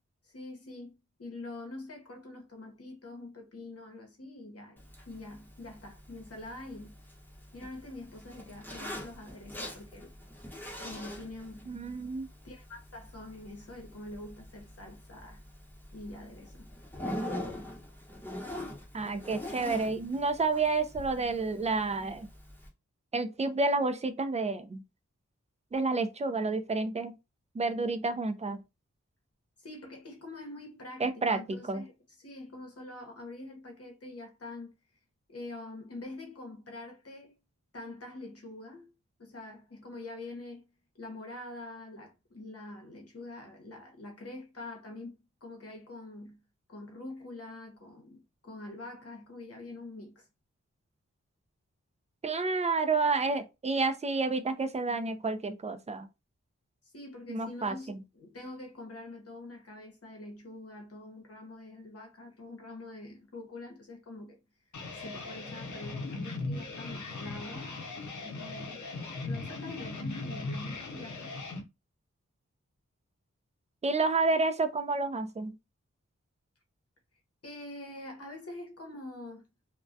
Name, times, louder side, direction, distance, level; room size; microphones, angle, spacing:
voice 1, 0.2-0.9 1.2-7.0 7.5-10.1 10.8-11.7 12.4-15.4 15.9-16.7 29.6-31.9 32.2-34.7 35.3-37.3 37.7-38.9 39.2-40.6 40.9-46.4 46.7-50.3 56.8-64.4 64.9-67.7 68.2-68.8 69.2-71.3 77.4-79.5, left 2 dB, 55° left, 0.8 m, -45 dB
Zipper (clothing), 4.8-22.7, left 1 dB, 5° left, 0.9 m, -44 dB
voice 2, 11.7-12.3 18.9-22.3 23.1-24.8 25.7-27.1 27.5-28.6 31.0-31.8 52.2-56.1 57.3-58.0 73.8-75.6, right 3 dB, 25° right, 0.4 m, -30 dB
sound 1, 64.7-71.6, left 3 dB, 90° left, 0.6 m, -38 dB
2.2 x 2.1 x 2.5 m
wide cardioid pair, 50°, 29 cm